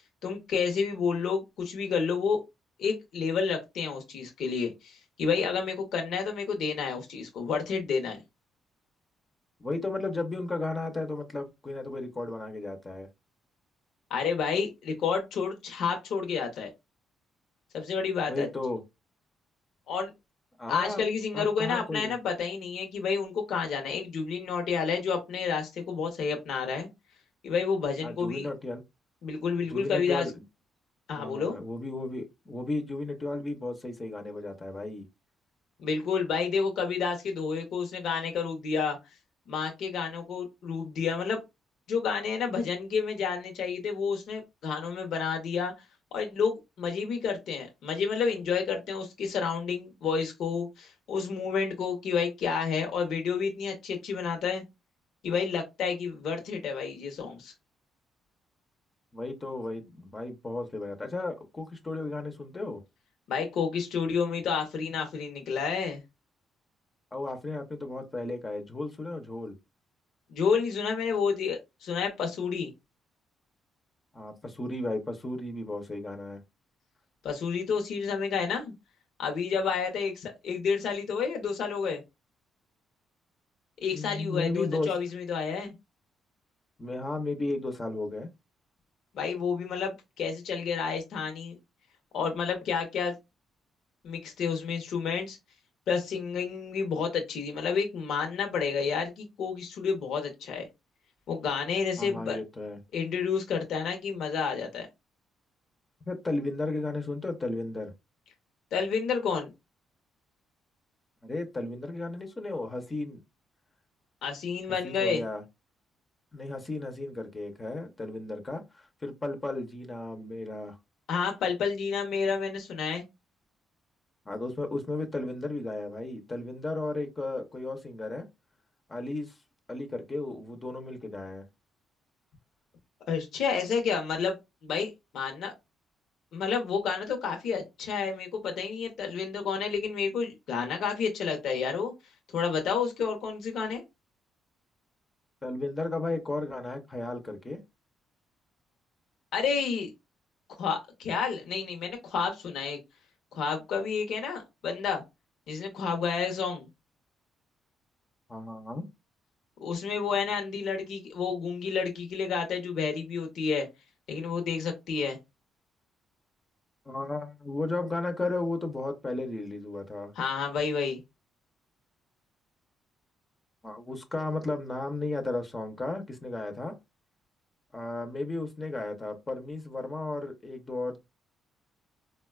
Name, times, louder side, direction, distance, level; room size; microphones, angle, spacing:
voice 1, 0.2-2.4 2.8-8.2 14.1-16.7 17.7-18.5 19.9-20.1 20.7-26.9 27.4-28.5 29.2-30.3 31.1-31.6 35.8-39.0 39.5-41.4 41.9-45.7 46.1-54.6 55.2-57.5 63.3-66.0 70.3-72.7 77.2-78.7 79.2-82.0 83.8-85.7 89.1-91.6 92.1-93.1 94.0-95.4 95.9-100.7 101.3-102.4 102.9-104.9 108.7-109.5 114.2-115.2 121.1-123.0 133.1-134.4 134.6-135.5 136.3-141.9 142.3-143.8 149.3-149.9 150.6-152.8 153.3-155.0 155.5-156.7 159.6-163.7 164.1-165.2 170.2-171.0, left 6 dB, 75° left, 0.7 m, -30 dB
voice 2, 9.6-13.1 18.3-18.8 20.6-22.1 28.0-28.8 29.7-30.4 31.1-35.1 59.1-62.8 67.1-69.6 74.1-76.4 83.9-84.9 86.8-88.3 102.0-102.8 106.1-107.9 111.2-113.2 114.8-115.4 116.3-120.8 124.3-128.3 128.9-129.3 129.7-131.5 145.4-147.6 158.3-158.8 166.9-170.1 173.6-176.8 177.7-181.0, left 2 dB, 25° left, 0.6 m, -34 dB
3.8 x 2.1 x 2.3 m
cardioid pair, 90°, 0 cm